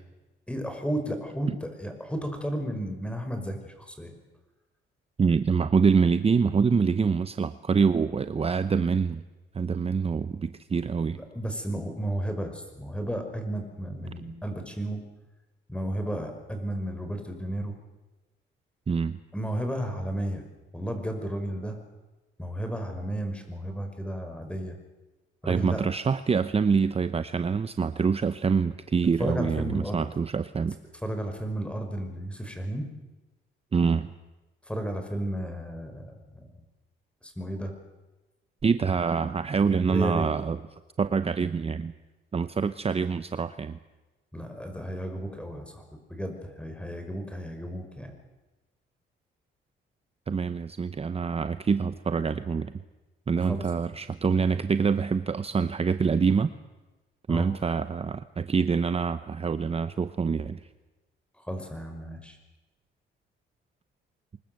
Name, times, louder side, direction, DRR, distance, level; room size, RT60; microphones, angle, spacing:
voice 1, 0.5-4.1 11.1-15.0 15.7-17.7 19.3-20.4 20.7-21.8 22.4-24.8 25.4-25.8 29.2-30.0 31.0-32.9 34.7-36.5 37.2-37.7 39.7-40.3 44.3-45.8 46.1-48.1 53.5-53.6 57.3-57.5 61.4-62.4, right 1 dB, 5° left, 5 dB, 5.4 m, -33 dB
voice 2, 5.2-9.2 9.5-11.2 14.2-14.3 18.9-19.2 25.4-30.7 33.7-34.1 38.6-40.6 41.0-41.9 42.3-43.8 50.3-52.7 53.3-56.5 57.3-60.6, right 5 dB, 30° right, 12 dB, 0.8 m, -25 dB
25.0 x 20.5 x 7.9 m, 1.1 s
cardioid pair, 90°, 20 cm